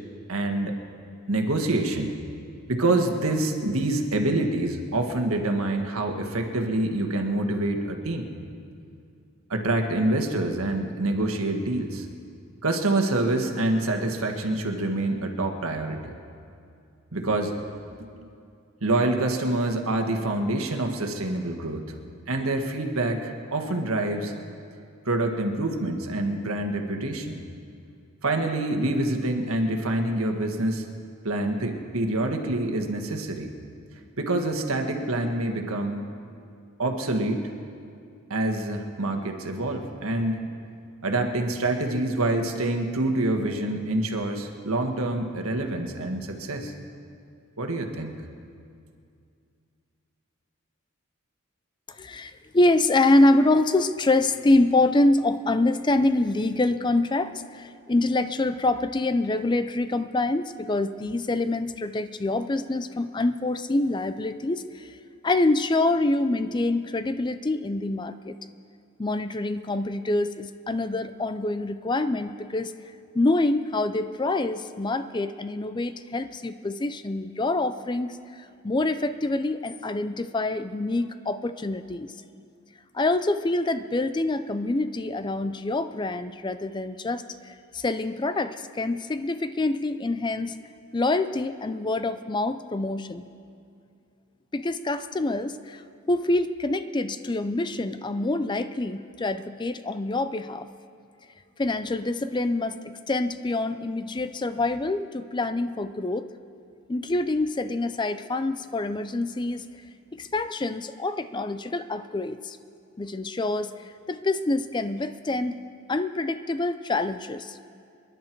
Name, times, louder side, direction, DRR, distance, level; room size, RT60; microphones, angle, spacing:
voice 1, 0.3-0.8 1.3-2.1 2.7-8.3 9.5-12.1 12.6-16.1 17.1-17.6 18.0-18.3 18.8-21.9 22.3-24.3 25.0-27.4 28.2-30.8 31.2-33.5 34.2-36.0 36.8-37.4 38.3-40.4 41.0-46.7 47.6-48.2, right 2 dB, 80° right, 4 dB, 1.6 m, -26 dB
voice 2, 51.9-65.0 65.2-68.4 69.0-72.7 73.1-82.1 82.9-90.5 90.9-93.3 94.5-100.7 101.6-106.3 106.9-109.6 110.1-112.6 113.0-113.7 114.1-115.6 115.9-117.6, left 2 dB, 20° left, 11 dB, 0.4 m, -26 dB
27.0 x 11.0 x 4.6 m, 2.4 s
head